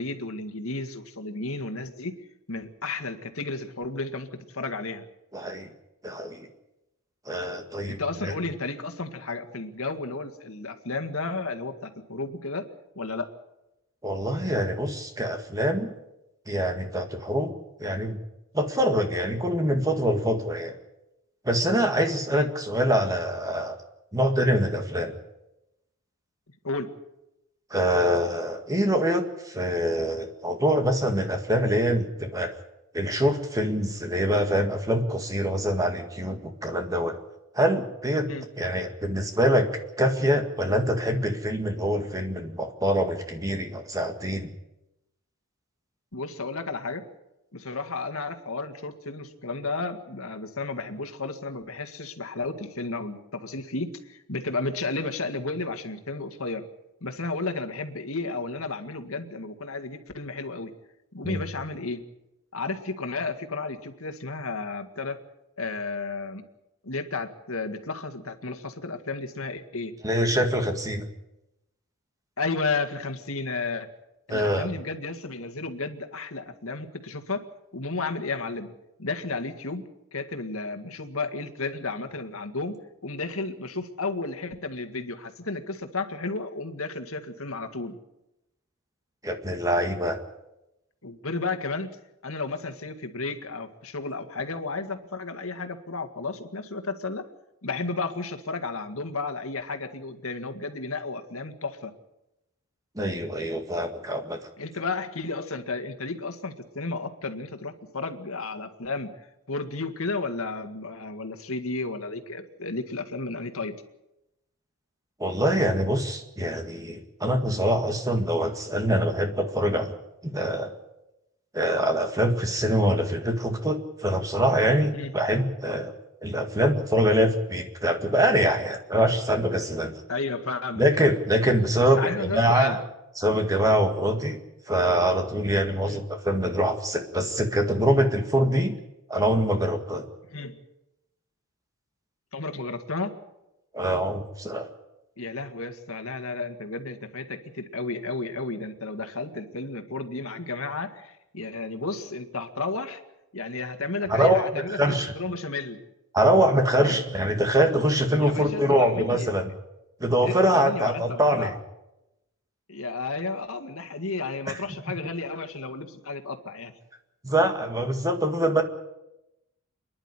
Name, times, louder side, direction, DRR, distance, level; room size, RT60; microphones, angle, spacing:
voice 1, 0.0-2.1 2.5-5.1 7.9-12.6 13.0-13.3 22.3-22.5 26.6-26.9 38.3-38.5 46.1-47.0 47.5-56.6 57.0-60.7 61.1-62.0 62.5-65.2 65.6-66.4 66.8-69.9 72.4-73.9 74.3-77.4 77.7-78.7 79.0-82.8 83.0-87.9 91.0-92.0 92.2-97.2 97.6-101.9 104.6-113.8 124.9-125.1 130.1-130.9 131.8-132.8 135.8-136.0 140.3-140.6 142.3-143.1 145.2-153.0 153.3-155.8 156.8-157.0 158.2-159.3 160.2-161.6 162.7-166.7, left 3 dB, 75° left, 7 dB, 2.0 m, -32 dB
voice 2, 5.3-5.7 6.0-6.4 7.3-8.3 14.0-15.9 16.5-17.5 17.8-18.2 18.5-20.8 21.4-23.8 24.1-25.1 27.7-32.6 32.9-37.2 37.5-38.3 38.6-44.5 61.2-61.4 70.0-71.1 74.3-74.7 89.2-90.2 103.0-104.4 115.2-119.9 120.2-120.7 121.5-125.9 126.2-129.9 130.8-132.8 133.2-134.4 134.7-138.8 139.1-140.1 143.7-144.7 154.1-155.1 156.1-159.5 160.0-161.5 167.2-168.6, equal, 15° right, 6 dB, 1.9 m, -24 dB
28.0 x 11.0 x 9.8 m, 0.91 s
head